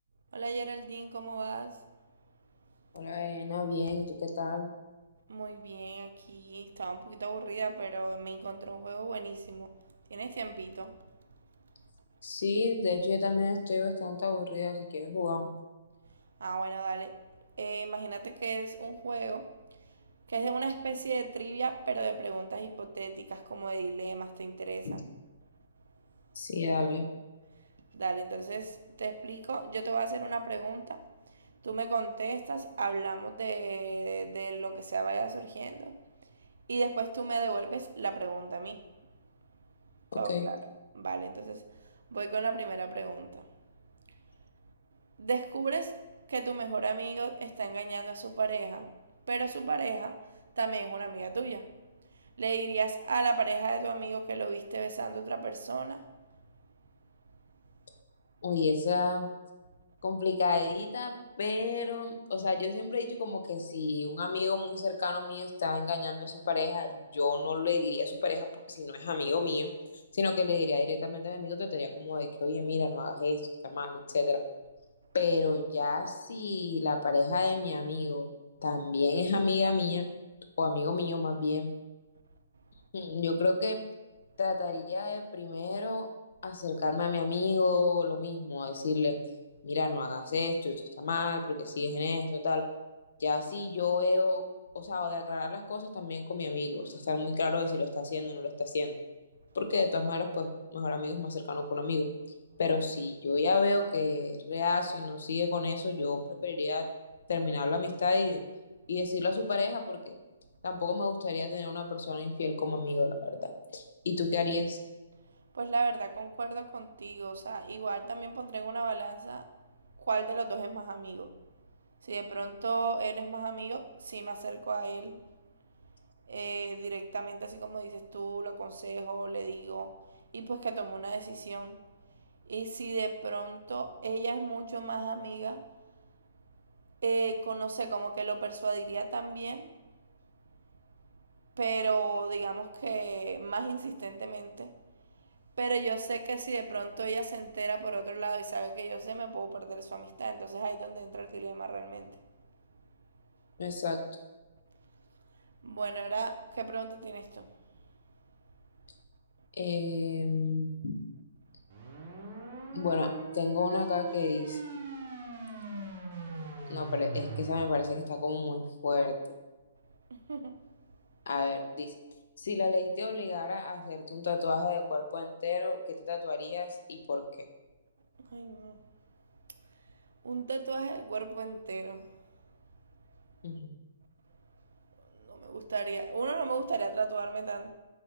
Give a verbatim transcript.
Hola Geraldine, ¿cómo vas? Bueno, bien, ¿tú qué tal? Muy bien, aquí estaba un poquito aburrida, pero me encontré un juego buenísimo. ¿Tienes tiempito? Sí, de hecho yo también estoy bastante aburrida, si quieres jugamos. Ah, bueno, dale. Eh, imagínate que es un juego que es de una especie de trivia, pero de preguntas hipotéticas, como de dilemas, ¿te interesa? Sí, dale. Dale, entonces te explico. Yo te voy a hacer una pregunta. Tú me contestas, hablamos de, de, de lo que sea vaya surgiendo. Y después tú me devuelves la pregunta a mí. Ok. Todo claro. Vale, entonces voy con la primera pregunta. Descubres que tu mejor amigo está engañando a su pareja, pero su pareja también es una amiga tuya. ¿Le dirías a la pareja de tu amigo que lo viste besando a otra persona? Uy, esa complicadita, pero, o sea, yo siempre he dicho como que si un amigo muy cercano mío está engañando a su pareja, yo no le diría a su pareja porque si no es amigo mío, sino que le diría directamente a mi amigo, trataría como de que, oye, mira, no hagas esto, está mal, etcétera. Pero ya si la pareja de mi amigo también es amiga mía, o amigo mío más bien, mm, yo creo que trataría de primero acercarme a mi amigo, lo mismo, decirle, mira, no hagas esto, esto está mal, porque sigues en esto, tal. Ya si yo veo, o sea, o de aclarar las cosas también con mi amigo, o sea, estar muy claro de si lo está haciendo o no lo está haciendo. Porque de todas maneras, pues, mejor amigo es más cercano que un amigo. Pero si yo ya veo que es reacio y no sigue con eso, yo preferiría terminar la amistad y, y decirlo a su pareja porque tampoco me gustaría tener una persona infiel como amigo, la verdad. ¿Y tú qué harías? Pues la verdad concuerdo contigo, o sea, igual también pondré en una balanza cuál de los dos es más amigo. Si de pronto él es más amigo, sí me acerco a él eh, directamente, así como dices tú, lo aconsejo, le digo, y pues que tome una decisión. Y si de pronto ella es mucho más amiga, eh, conoce como que lo persuadiría también, pero digamos que más insistentemente. Pero yo sé que si de pronto ella se entera por otro lado y sabe que yo sé, me puedo perder su amistad. Entonces ahí es donde entra el dilema realmente. Exacto. Bueno, ahora, ¿qué pregunta tienes tú? Em, bueno, tengo una acá que dice, no, pero es que esa me parece que está como muy fuerte. A ver, dice, si la ley te obligara a hacerte un tatuaje de cuerpo entero, ¿qué te tatuarías y por qué? Ay, no. Un tatuaje del cuerpo entero. Ujú. No me gustaría. Uno, no me gustaría tatuarme tanto.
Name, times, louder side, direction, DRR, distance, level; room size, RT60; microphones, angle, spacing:
voice 1, 0.3-1.7 5.3-9.7 10.1-11.0 16.4-17.1 17.6-19.5 20.3-25.0 27.9-31.0 31.3-35.9 36.7-38.8 40.1-41.6 42.1-43.4 45.2-45.9 46.3-48.9 49.3-50.2 50.6-51.7 52.4-56.0 115.5-119.5 120.0-121.3 122.0-125.2 126.3-129.9 130.3-131.8 132.5-135.6 137.0-139.7 141.6-144.7 145.6-152.2 155.6-157.5 170.1-170.6 178.3-178.8 180.2-182.1 185.1-187.7, right 4 dB, 90° right, 8 dB, 0.4 m, -34 dB
voice 2, 2.9-4.7 12.2-15.5 24.8-24.9 26.4-27.1 40.3-40.5 58.4-59.3 60.0-69.7 70.1-74.4 75.1-78.3 78.6-80.1 80.6-81.7 82.9-83.8 84.4-86.1 86.4-89.2 89.6-92.6 93.2-94.4 94.7-99.0 99.5-102.1 102.6-106.9 107.3-108.4 108.9-110.2 110.6-114.8 153.6-154.0 159.6-161.0 162.7-163.1 163.3-164.6 166.7-169.1 171.3-171.9 172.4-175.8 176.1-177.2 183.4-183.7, left 3 dB, 70° left, 6 dB, 0.5 m, -30 dB
sound 1, 161.7-167.7, right 3 dB, 40° right, 0.6 m, -41 dB
4.5 x 2.7 x 3.2 m, 1.2 s
hypercardioid pair, 165°, 0 cm